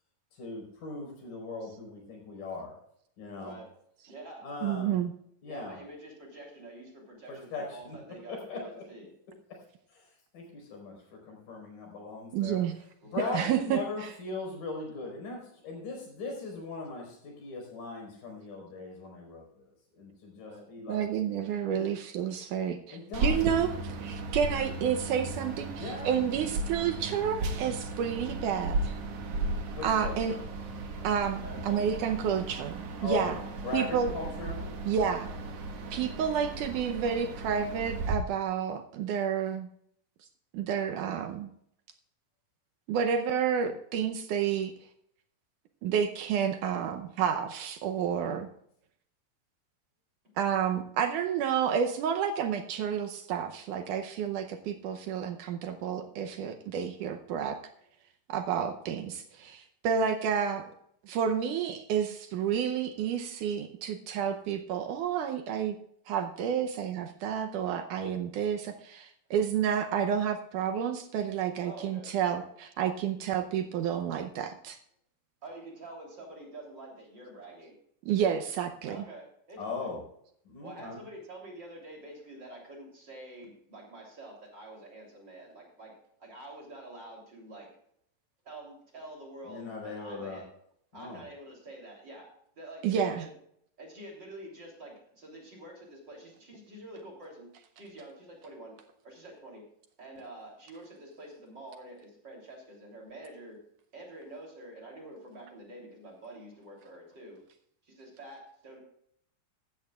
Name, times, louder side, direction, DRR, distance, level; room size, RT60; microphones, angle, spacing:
voice 1, 0.3-2.8 3.2-3.6 4.4-5.0 5.4-5.8 7.3-8.0 8.3-8.6 9.9-10.1 10.3-11.0 11.2-12.6 13.1-19.4 20.0-21.1 21.7-21.9 22.9-23.5 25.8-26.1 29.7-30.4 33.0-33.4 33.6-34.6 79.6-80.0 80.5-81.0 89.5-90.4 90.9-91.2, left 3 dB, 75° left, 0 dB, 6.1 m, -39 dB
voice 2, 4.1-4.4 5.4-9.1 13.0-13.7 20.4-20.7 31.3-31.8 34.6-34.9 71.6-72.1 75.4-77.8 78.9-79.9 80.6-85.9 86.2-87.7 88.5-90.5 90.9-92.3 92.5-93.3 93.8-97.5 97.7-98.8 99.0-99.6 100.0-103.6 103.9-107.4 107.8-108.8, right 1 dB, 30° right, -1 dB, 3.6 m, -47 dB
voice 3, 4.6-5.1 12.3-12.8 13.3-14.1 20.9-29.0 29.8-30.4 31.0-33.4 33.7-34.1 34.9-35.3 35.9-39.7 40.5-41.5 42.9-44.7 45.8-48.5 50.4-57.6 58.3-60.7 61.0-65.8 66.1-74.8 78.1-79.1 92.8-93.3, right 8 dB, 75° right, 6 dB, 2.1 m, -30 dB
sound 1, 23.1-38.2, right 2 dB, 55° right, 2.0 m, -35 dB
15.5 x 12.0 x 2.4 m, 0.69 s
omnidirectional pair, 4.0 m